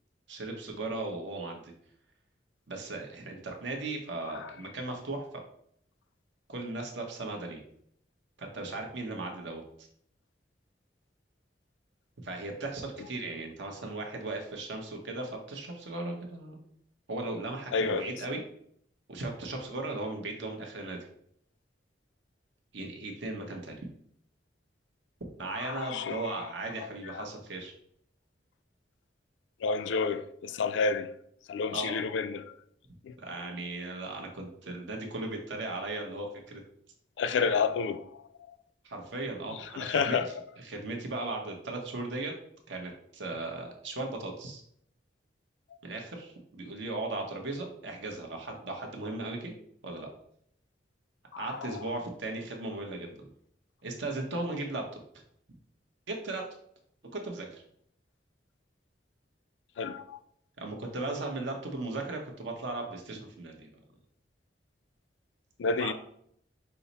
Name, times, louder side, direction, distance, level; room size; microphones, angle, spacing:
voice 1, 0.3-1.7 2.7-5.3 6.5-7.6 8.4-9.9 12.2-16.6 17.1-18.4 19.1-21.0 22.7-23.8 25.4-27.7 31.7-32.0 33.2-36.6 38.8-40.2 40.6-42.3 42.7-44.6 45.8-49.5 49.8-50.1 51.4-53.3 53.8-54.8 56.1-56.4 57.1-57.6 60.6-63.8 65.8-65.9, right 2 dB, 80° right, 0.9 m, -37 dB
voice 2, 17.7-18.2 25.6-26.3 27.1-27.2 29.6-31.1 31.5-32.4 33.0-33.1 37.2-38.1 39.8-40.3 51.3-51.8 59.8-60.2 65.6-65.9, left 5 dB, 85° left, 0.3 m, -30 dB
5.6 x 2.0 x 4.0 m
head